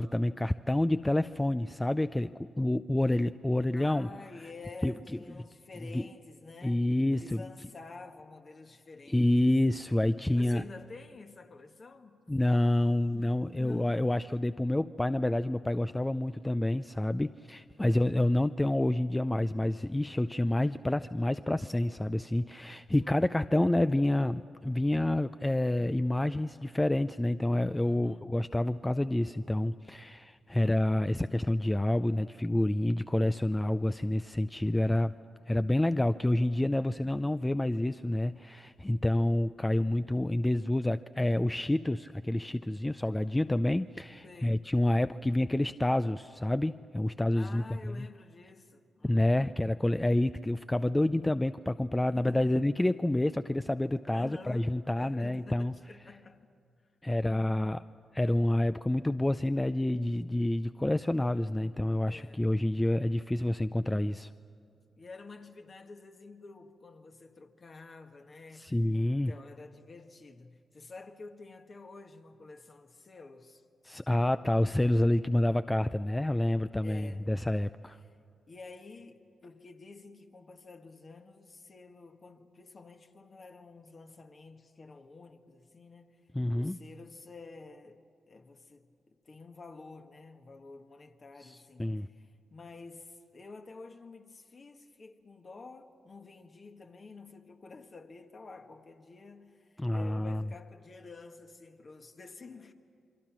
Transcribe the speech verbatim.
também cartão de telefone, sabe? Aquele, o, o, orelha, o orelhão. Ah, que, é, que, modelos diferentes, né? Isso. Eles lançavam modelos diferentes. Isso, aí tinha... Você ainda tem essa coleção? Não, não, eu, eu acho que eu dei pro meu pai, na verdade, meu pai gostava muito também, sabe? Mas eu, eu não tenho hoje em dia mais, mas, ixi, eu tinha mais pra, mais pra cem, sabe, assim? E cada cartão, né, vinha, vinha é, imagens diferentes, né? Então eu, eu gostava por causa disso, então... Era essa questão de álbum, né, de figurinha, de colecionar algo assim nesse sentido, era, era bem legal, que hoje em dia, né, você não, não vê mais isso, né, então caiu muito em desuso. É, os Cheetos, aquele Cheetozinho, salgadinho também, é, tinha uma época que vinha aqueles Tazos, sabe, os Tazozinho ah, também. Eu lembro disso. Né, que era, aí eu ficava doidinho também para comprar, na verdade eu nem queria comer, só queria saber do Tazo para juntar, né, então era... Era uma época muito boa, assim, né, de, de, de, de colecionáveis, né, então eu acho que hoje em dia é difícil você encontrar isso. E era uma atividade, às vezes, em grupo, quando você trocava, né, Sim. então era divertido. Você sabe que eu tenho até hoje uma coleção de selos? Ah, tá, os selos ali que mandava carta, né, eu lembro também É, dessa época. e aí, porque dizem que com o passar dos anos, o selo, quando- principalmente quando eram uns lançamentos que eram únicos, assim, né? Os Uhum, selos, é, é, você tem um valor, né? Um valor monetário, assim. sim. Mas eu até hoje não me desfiz, fiquei com dó, não vendi também, não fui procurar saber, tá lá. Qualquer dia é, vai Ah, ficar de herança, assim, para os descendentes.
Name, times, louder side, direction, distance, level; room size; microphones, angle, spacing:
voice 1, 0.0-4.1 4.8-4.9 5.9-6.0 6.6-7.4 9.1-10.6 12.3-35.1 35.5-48.0 49.0-55.7 57.0-57.8 58.1-64.3 68.6-69.3 73.8-78.0 86.3-86.8 91.5-92.1 99.8-100.4, left 1 dB, 15° left, 0.5 m, -28 dB
voice 2, 3.7-9.3 10.3-12.2 13.1-14.1 23.0-23.2 27.8-28.4 44.2-44.7 47.3-49.5 51.1-51.2 52.1-52.7 54.1-56.5 62.1-62.4 65.0-69.0 69.3-73.7 76.8-77.7 78.0-78.1 78.5-86.2 86.5-102.7, left 3 dB, 50° left, 1.6 m, -50 dB
27.5 x 23.5 x 6.1 m
supercardioid pair, 50°, 0 cm